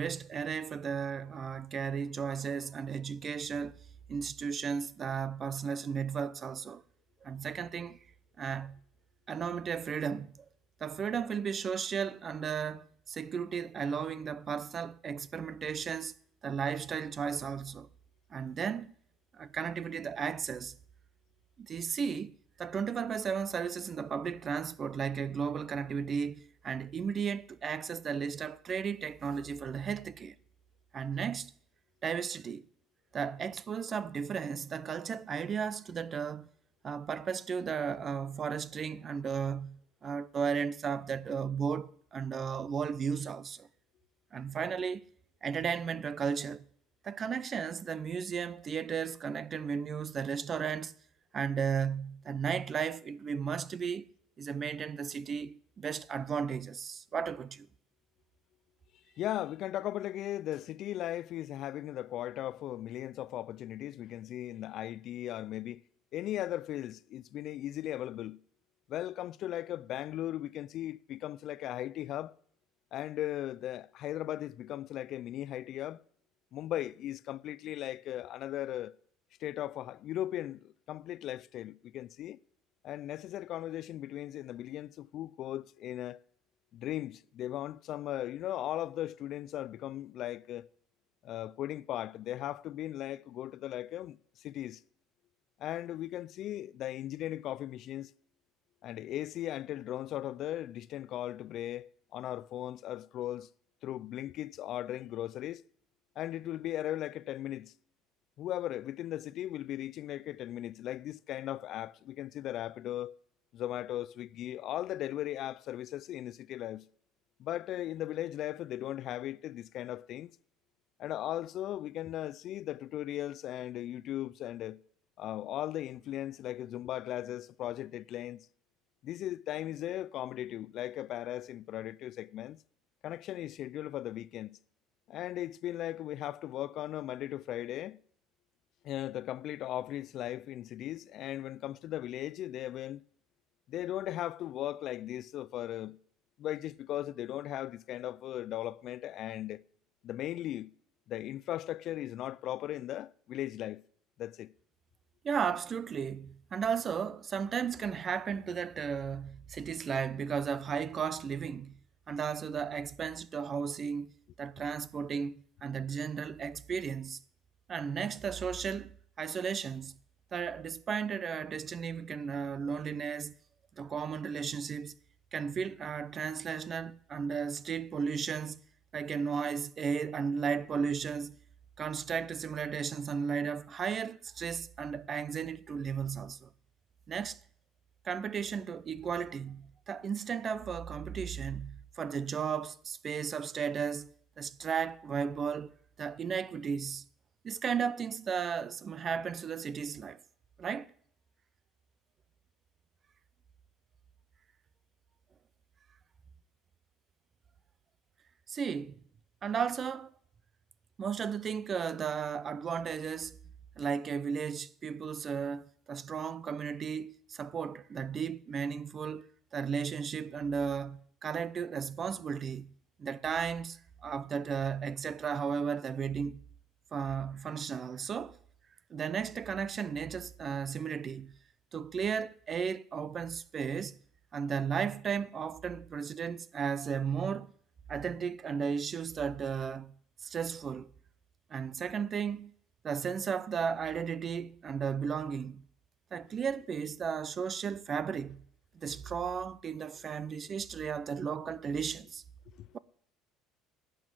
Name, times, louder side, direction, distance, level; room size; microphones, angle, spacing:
voice 1, 0.0-3.8 4.1-6.8 7.2-8.0 8.4-8.8 9.3-10.4 10.8-16.2 16.4-17.9 18.3-18.9 19.3-20.8 21.6-30.4 30.9-31.5 32.0-32.6 33.1-36.5 36.8-43.7 44.3-45.0 45.4-46.6 47.0-50.9 51.3-54.1 54.4-57.7 155.2-161.8 162.1-164.1 164.4-165.4 165.6-167.2 167.7-168.9 169.2-170.0 170.3-173.3 173.8-175.0 175.3-178.6 178.9-181.4 181.8-186.5 187.1-187.4 188.0-195.7 196.0-197.0 197.4-200.2 200.6-200.9 208.5-209.0 209.4-210.1 211.0-213.4 213.8-222.7 223.0-226.4 226.9-228.4 228.9-231.4 231.7-234.0 234.3-237.5 237.9-239.9 240.2-240.9 241.5-242.5 242.8-245.6 246.1-248.4 248.7-252.2, right 6 dB, 35° right, 0.5 m, -35 dB
voice 2, 59.2-65.8 66.1-68.4 68.9-72.3 72.9-76.0 76.5-78.9 79.4-82.4 82.8-86.2 86.7-90.7 91.2-94.8 95.6-98.1 98.8-103.5 103.8-105.6 106.2-107.7 108.4-113.2 113.5-116.9 117.4-120.3 121.0-124.8 125.2-128.5 129.0-132.6 133.0-134.6 135.1-138.0 138.8-143.0 143.7-146.0 146.4-149.6 150.0-150.7 151.1-153.8 154.2-154.5 252.6-252.7, left 13 dB, 55° left, 0.4 m, -38 dB
11.0 x 6.2 x 9.1 m
cardioid pair, 110°, 0 cm